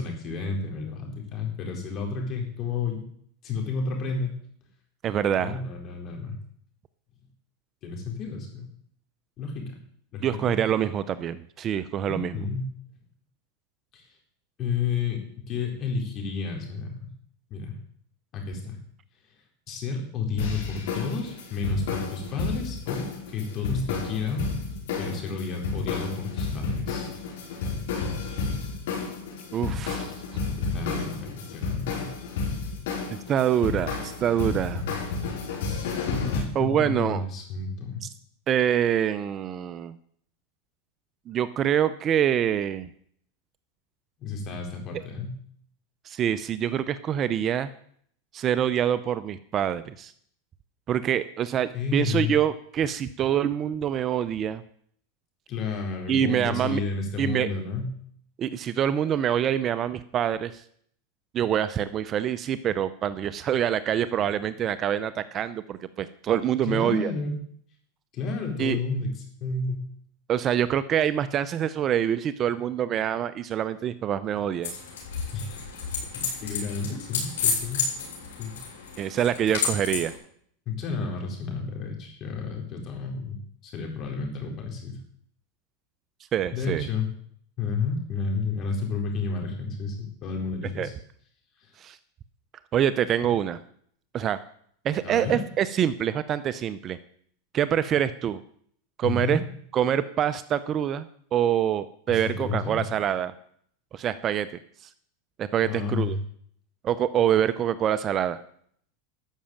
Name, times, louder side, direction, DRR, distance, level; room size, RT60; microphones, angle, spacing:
voice 1, 0.0-3.0 3.4-4.4 5.4-6.4 7.8-8.7 9.4-9.8 10.1-10.6 12.1-12.7 13.9-14.0 14.6-17.1 17.5-17.8 18.3-18.8 19.7-24.4 25.0-27.1 30.6-32.1 36.1-38.0 44.2-45.3 51.7-52.4 55.5-57.9 66.6-67.3 68.1-69.1 69.4-69.8 75.3-75.6 76.1-77.8 78.4-78.6 80.7-85.0 86.5-87.1 87.6-90.9 95.0-95.4 99.0-99.4 102.1-102.9 105.6-106.2, left 4 dB, 35° left, 2 dB, 4.3 m, -31 dB
voice 2, 5.0-5.6 10.2-12.3 29.5-30.1 33.1-34.8 36.5-37.2 38.0-38.1 38.5-40.0 41.3-42.9 46.1-47.7 48.3-50.1 50.9-54.6 56.1-56.8 57.2-57.5 58.4-60.6 61.3-67.1 68.6-68.8 70.3-74.7 79.0-80.1 86.3-86.8 90.8-90.9 91.8-92.0 92.7-93.6 94.1-94.4 94.8-97.0 97.5-98.4 99.0-99.4 99.7-103.3 103.9-104.5 105.4-106.2 106.8-108.4, right 9 dB, 30° right, 13 dB, 0.6 m, -25 dB
sound 1, 20.4-36.4, left 4 dB, 75° left, 5.1 m, -31 dB
sound 2, 74.6-80.1, left 5 dB, 90° left, 6.8 m, -31 dB
13.0 x 6.4 x 8.9 m, 0.63 s
supercardioid pair, 135°, 0 cm